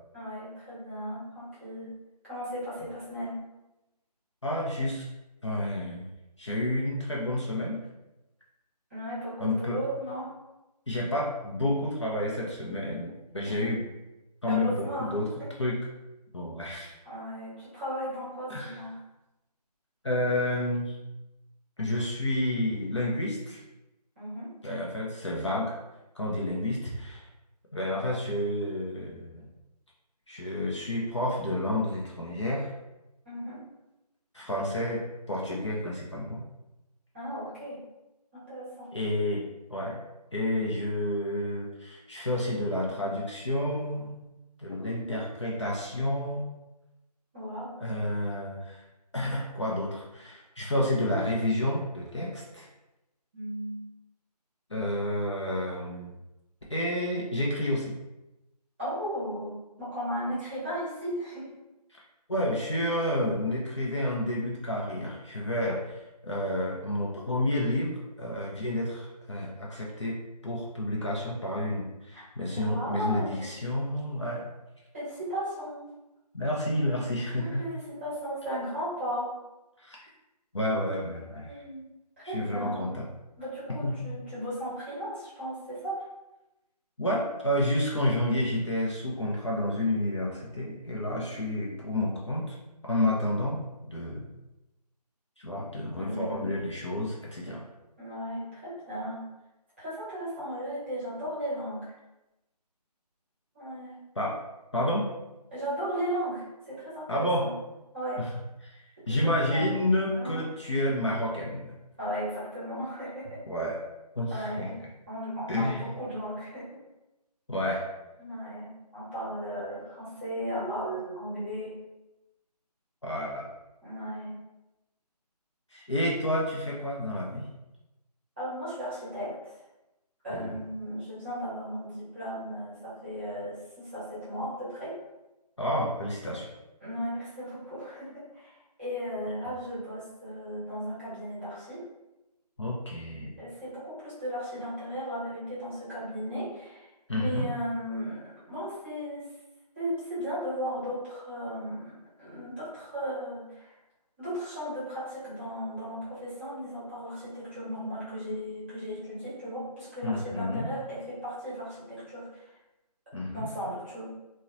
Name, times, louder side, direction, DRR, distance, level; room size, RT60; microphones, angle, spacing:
voice 1, 0.1-1.9 2.2-3.4 8.9-10.3 13.4-13.7 14.5-15.5 17.0-18.9 24.2-24.5 33.2-33.6 37.1-37.8 38.3-38.9 47.3-47.8 53.3-53.8 58.8-61.5 72.5-73.5 74.9-75.9 77.3-79.3 81.4-81.8 82.2-82.9 83.4-86.0 91.2-91.8 96.0-96.5 97.4-97.5 98.0-99.2 99.8-101.9 103.5-103.9 105.5-107.5 107.9-108.2 109.1-109.7 110.1-110.4 112.0-113.4 114.3-114.7 115.1-116.6 118.2-121.8 123.8-124.4 128.4-129.5 130.2-135.0 136.8-141.8 143.4-149.2 149.7-153.7 154.2-162.5 163.3-164.0, equal, 20° right, -11 dB, 0.8 m, -36 dB
voice 2, 4.4-5.0 5.4-6.1 6.4-7.8 9.4-9.8 10.9-13.8 14.4-15.3 15.6-15.8 16.3-17.0 18.5-18.8 20.0-20.9 21.8-23.6 24.6-25.8 26.2-27.2 27.7-29.5 30.3-32.7 34.3-36.4 38.9-40.0 40.3-44.2 44.6-46.5 47.8-48.8 49.1-52.7 54.7-56.1 56.7-57.9 61.9-62.0 62.3-70.1 70.4-74.4 76.3-77.6 79.8-80.0 80.5-81.6 82.2-83.1 83.8-84.1 87.0-92.6 92.8-93.6 93.9-94.2 95.4-97.6 104.2-104.4 104.7-105.1 107.1-107.5 108.2-108.3 108.6-111.7 113.5-113.8 114.2-114.7 115.5-115.8 117.5-117.8 123.0-123.5 125.7-127.5 130.3-130.6 135.6-136.5 142.6-143.3 147.1-147.5 160.0-160.7 163.1-163.5, left 1 dB, 45° left, -4 dB, 0.4 m, -30 dB
2.7 x 2.0 x 2.5 m, 0.98 s
figure-of-eight pair, 165°, 21 cm